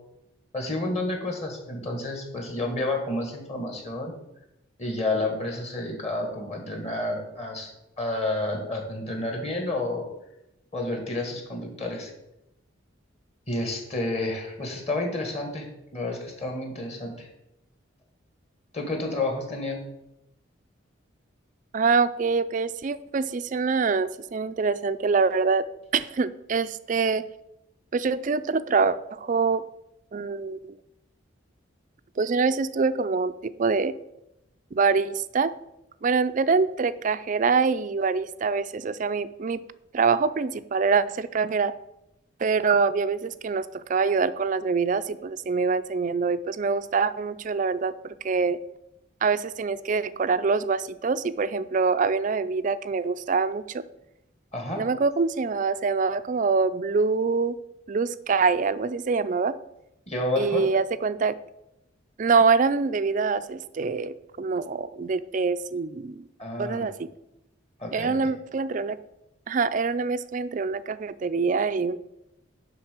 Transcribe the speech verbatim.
Así un montón de cosas. Entonces, pues yo enviaba como esa información y ya la empresa se dedicaba como a entrenar, a, s- a- a entrenar bien o, o advertir a sus conductores. Y este, pues estaba interesante, la verdad es que estaba muy interesante. ¿Tú qué otro trabajo has tenido? Ah, ok, ok, sí, pues sí suena, sí suena interesante, la verdad. Este, pues yo tuve otro trabajo, mm, pues una vez estuve como un tipo de barista. Bueno, era entre cajera y barista a veces. O sea, mi, mi trabajo principal era ser cajera, pero había veces que nos tocaba ayudar con las bebidas y pues así me iba enseñando. Y pues me gustaba mucho, la verdad, porque a veces tenías que decorar los vasitos y, por ejemplo, había una bebida que me gustaba mucho. No me Ajá. acuerdo cómo se llamaba, se llamaba como Blue, Blue Sky, algo así se llamaba. ¿Llevaba Y alcohol? hace cuenta, no, eran bebidas, este, como de tés y cosas Ah, así. ok, Era una ok. mezcla entre una, ajá, era una mezcla entre una cafetería y,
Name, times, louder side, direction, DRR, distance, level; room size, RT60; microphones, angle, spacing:
voice 1, 0.5-4.1 4.8-7.7 8.0-10.1 10.7-12.1 13.5-15.7 15.9-17.3 18.7-19.8 54.5-54.8 60.1-60.7 66.4-66.9 67.8-68.2, left 2 dB, 35° left, 2 dB, 1.7 m, -30 dB
voice 2, 21.7-25.6 25.9-27.2 27.9-29.7 30.1-30.8 32.2-33.9 34.7-35.5 36.0-39.6 39.9-41.7 42.4-48.6 49.2-53.8 54.8-57.6 57.9-59.5 60.4-61.4 62.2-66.2 66.6-67.1 67.9-69.0 69.5-72.0, right 4 dB, 40° right, 14 dB, 0.4 m, -25 dB
10.5 x 3.8 x 6.5 m, 0.87 s
head